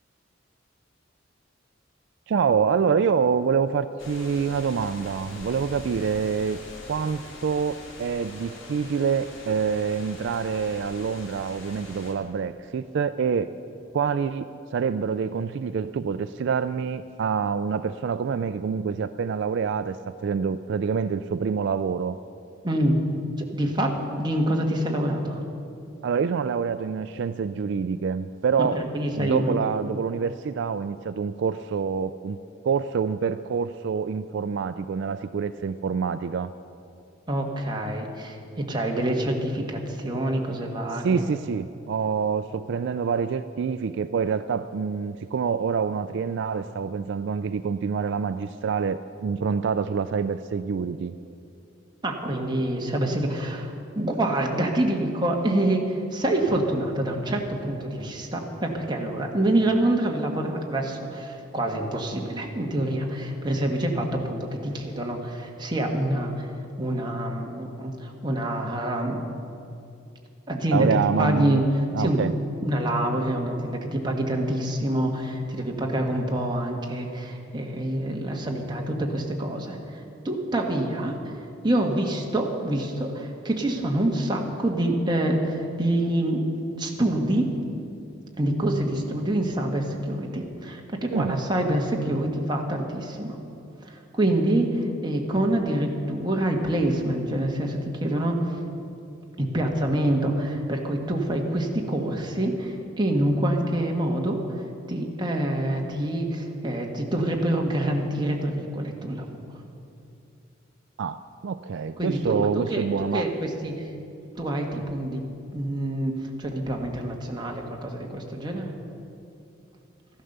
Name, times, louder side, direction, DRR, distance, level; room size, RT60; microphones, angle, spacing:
voice 1, 2.3-6.6 6.9-13.5 13.9-20.0 20.2-22.2 26.0-28.8 29.2-32.4 32.6-36.5 41.0-51.2 70.7-71.6 71.9-72.3 91.1-91.4 111.0-113.3, right 6 dB, 65° right, 12 dB, 0.3 m, -26 dB
Wind leaf trees forrest, 4.0-12.1, left 2 dB, 80° left, 2.2 m, -43 dB
voice 2, 22.6-23.0 23.4-25.5 28.6-29.7 37.3-41.3 52.0-69.2 70.5-72.2 72.6-86.5 86.8-87.6 88.4-93.4 93.8-98.7 99.4-109.6 112.0-114.0 114.3-118.7, right 1 dB, 25° right, 1 dB, 1.5 m, -26 dB
14.0 x 11.0 x 6.7 m, 2.6 s
head